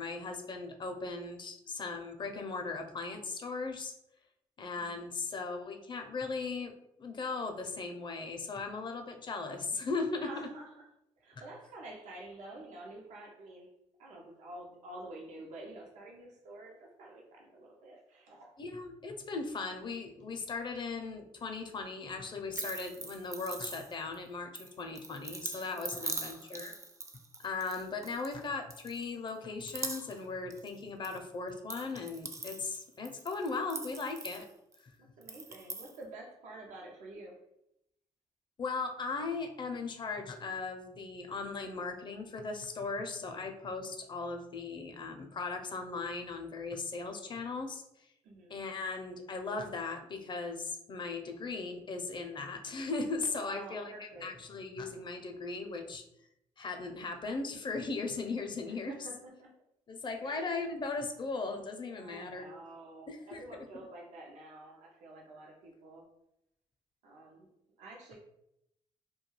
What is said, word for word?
My husband opened some brick and mortar appliance stores, and so we can't really go the same way. So I'm a little bit jealous. Well, that's kind of exciting though. You know, new project. I mean, I don't know if it's all all the way new, but you know, starting new stores, that's kind of exciting a little bit. Yeah, it's been fun. We we started in twenty twenty. Actually, we started when the world shut down in March of twenty twenty, so that was an adventure. Um, but now we've got three locations, and we're thinking about a fourth one, and it's it's going well. We like it. That's amazing. What's the best part about it for you? Well, I am in charge of the online marketing for the stores, so I post all of the um, products online on various sales channels. Hmm. And I love that because my degree is in that. So I feel Oh, like I'm perfect. actually using my degree, which hadn't happened for years and years and years. It's like, why did I even go to school? It doesn't even I matter. know. Everyone feels like that now. I feel like a lot of people. Um, I actually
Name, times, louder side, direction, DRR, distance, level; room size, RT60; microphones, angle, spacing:
voice 1, 0.0-3.9 4.6-6.7 7.0-10.3 18.6-26.7 27.4-34.5 38.6-47.8 48.5-56.0 56.6-58.9 59.9-62.5 63.1-63.4, left 4 dB, 40° left, 5 dB, 0.5 m, -38 dB
voice 2, 10.1-10.9 11.2-13.7 14.0-18.5 25.7-26.5 35.0-37.4 48.2-48.6 53.4-54.3 58.7-59.5 60.2-60.5 62.0-66.1 67.0-67.5 67.8-68.2, right 2 dB, 80° right, 0 dB, 0.5 m, -49 dB
sound 1, 22.5-24.1 24.5-28.4 28.7-29.3 29.6-30.2 30.5-31.2 31.5-34.8 35.2-36.0, right 3 dB, 25° right, 0.4 m, -42 dB
2.3 x 2.2 x 3.1 m, 0.80 s
cardioid pair, 75°, 12 cm